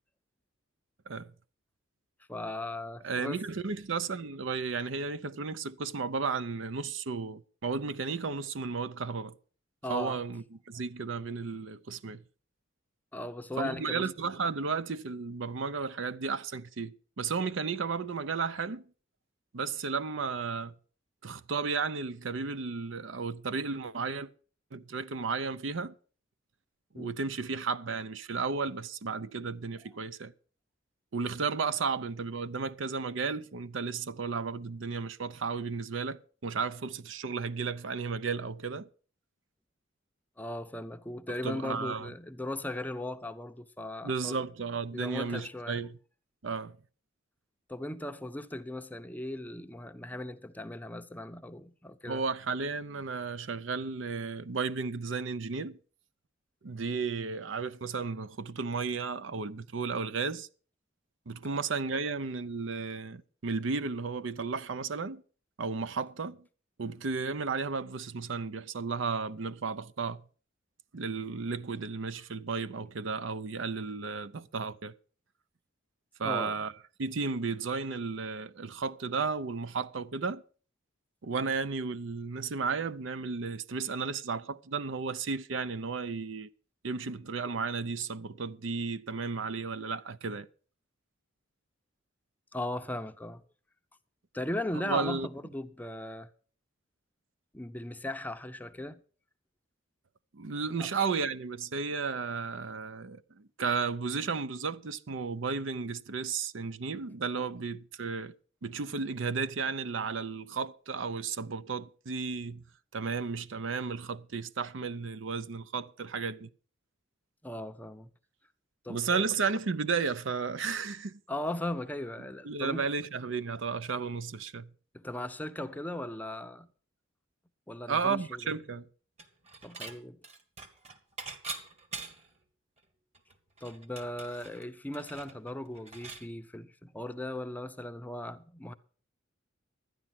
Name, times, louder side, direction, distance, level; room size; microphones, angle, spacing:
voice 1, 2.3-3.4 9.8-10.2 13.1-14.1 27.0-27.2 40.4-44.4 44.9-45.8 47.7-52.2 76.2-76.6 92.5-93.4 94.3-96.3 97.5-99.0 100.8-100.9 107.4-107.5 117.4-118.1 118.8-119.2 121.3-122.8 124.9-126.7 127.7-128.5 129.6-130.2 133.6-138.7, left 1 dB, 10° left, 0.6 m, -38 dB
voice 2, 3.0-9.3 9.9-12.2 13.6-18.8 19.5-20.8 21.2-24.3 24.7-25.9 27.0-30.3 31.1-38.9 41.3-42.1 44.0-46.0 46.4-46.8 52.1-55.8 56.6-60.5 61.3-65.2 65.6-66.4 66.8-70.2 70.9-74.9 76.2-76.7 77.0-80.4 81.2-86.5 86.8-90.5 94.9-95.3 100.3-108.4 108.6-112.6 112.9-116.5 118.9-121.2 122.4-124.7 127.9-128.9, right 4 dB, 65° right, 0.6 m, -33 dB
Dishes pots and pans / Chink clink, 129.2-130.0 130.2-132.4 132.8-132.9 133.1-136.3, right 3 dB, 35° right, 1.5 m, -43 dB
12.5 x 9.8 x 5.9 m
head